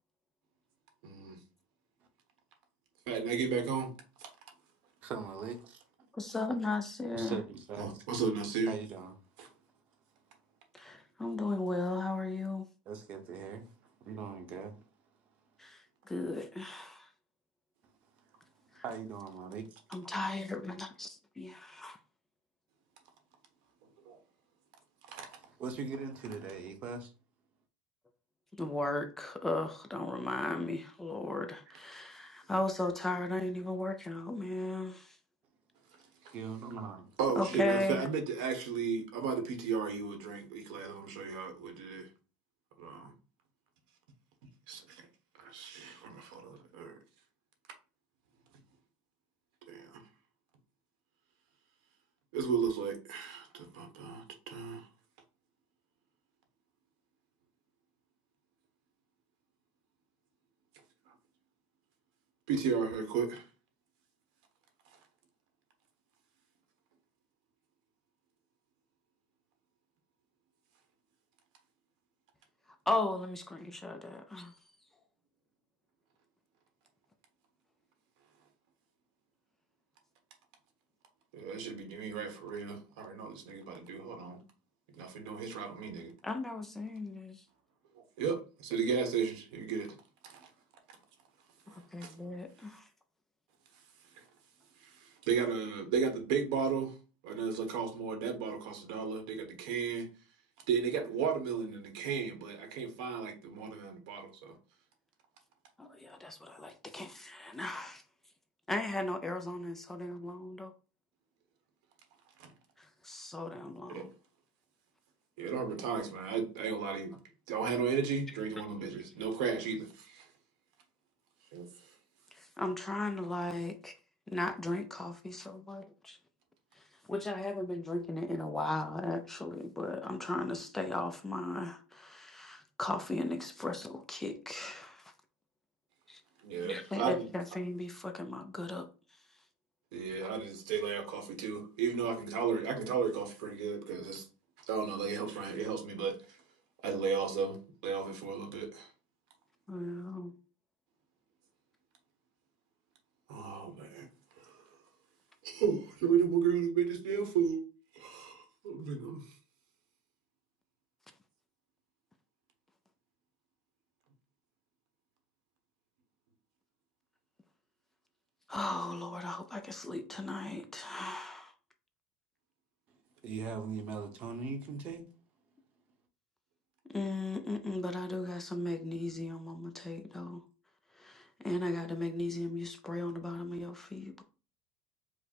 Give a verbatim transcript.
Mm. Fat, did I get back on? Something like What's up, Nasir? What's up, oh, what's up, Nasir? How you doing? I'm doing well. How are you? That's good to hear. You doing good? Good. How you doing, Malik? I'm tired, but I'm sleepy. What you get into today, E-Class? Work. Ugh, don't remind me, Lord. I was so tired. I ain't even working out, man. You don't know. Oh shit! Matter of fact, I Okay. meant to actually. I'm about to P T R you a drink, E-Class. I'm gonna show you how what to do. Hold on. Second. Let's see where my photos are. Damn. This is what it looks like. Da-ba-ba-da-da. P T R real quick. Oh, let me screenshot that. Yeah, that should be me right for real. I already know what this nigga about to do. Hold on. You're not finna do his route with me, nigga. I've never seen this. Yep. It's at the gas station. You get it. Okay, good. They got a they got the big bottle. I know it's gonna cost more. That bottle costs a dollar. They got the can. Then they got the watermelon in the can, but I can't find like the watermelon in the bottle. So Oh yeah, that's what I like. The can. I ain't had no Arizona in so damn long though. So damn yeah, long. yeah, don't have tonics, man. I, I ain't gonna lie to you. Don't have no energy. Drink one of them bitches. No crash either. I'm trying to like not drink coffee so much, which I haven't been drinking it in a while actually, but I'm trying to stay off my coffee and espresso kick. Yeah, I think that I, caffeine be fucking my gut up. Yeah, I just stay away off coffee too. Even though I can tolerate, I can tolerate coffee pretty good because it's, I don't know, like it helps me. It helps me, but I lay also lay off it for a little bit. Yeah. Oh man. Oh, so we didn't go to make this damn food. Oh, man. Oh Lord, I hope I can sleep tonight. Do you have any melatonin you can take? Mm-mm, but I do got some magnesium I'm gonna take though. And I got the magnesium you spray on the bottom of your feet.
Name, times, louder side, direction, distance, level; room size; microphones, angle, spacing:
voice 1, 1.0-1.4 3.1-3.9 4.2-4.3 7.8-8.7 9.4-9.5 24.0-24.2 25.1-25.3 36.2-36.3 37.2-42.1 42.8-43.1 44.7-45.1 45.4-47.0 49.7-50.0 52.3-54.9 62.5-63.4 81.3-84.4 85.0-86.1 88.0-90.0 90.2-90.5 91.7-92.1 94.2-94.3 94.8-96.9 97.2-100.1 100.7-104.6 112.4-112.5 113.9-114.1 115.4-117.2 117.5-120.3 121.5-121.7 136.4-137.3 139.9-144.3 144.7-146.2 146.8-148.9 153.3-154.1 154.4-154.6 155.4-157.6 157.9-159.4, right 6 dB, 70° right, 1.2 m, -34 dB
voice 2, 5.0-5.8 7.1-8.0 8.7-9.1 12.9-13.7 14.0-14.8 18.8-19.7 20.1-20.2 25.6-27.1 36.3-37.1 173.2-175.0, right 5 dB, 35° right, 0.8 m, -40 dB
voice 3, 6.1-7.4 10.7-12.7 15.6-17.1 18.7-18.8 19.9-22.0 28.5-35.2 37.4-38.1 72.9-74.6 86.2-87.4 91.7-92.9 105.8-108.0 108.7-110.7 112.8-114.1 122.3-123.9 124.3-126.2 126.7-135.1 136.1-136.2 136.6-139.2 149.7-150.3 168.5-171.5 176.9-180.5 180.9-184.2, left 2 dB, 10° left, 0.4 m, -37 dB
4.9 x 2.1 x 4.3 m
cardioid pair, 160°, 4 cm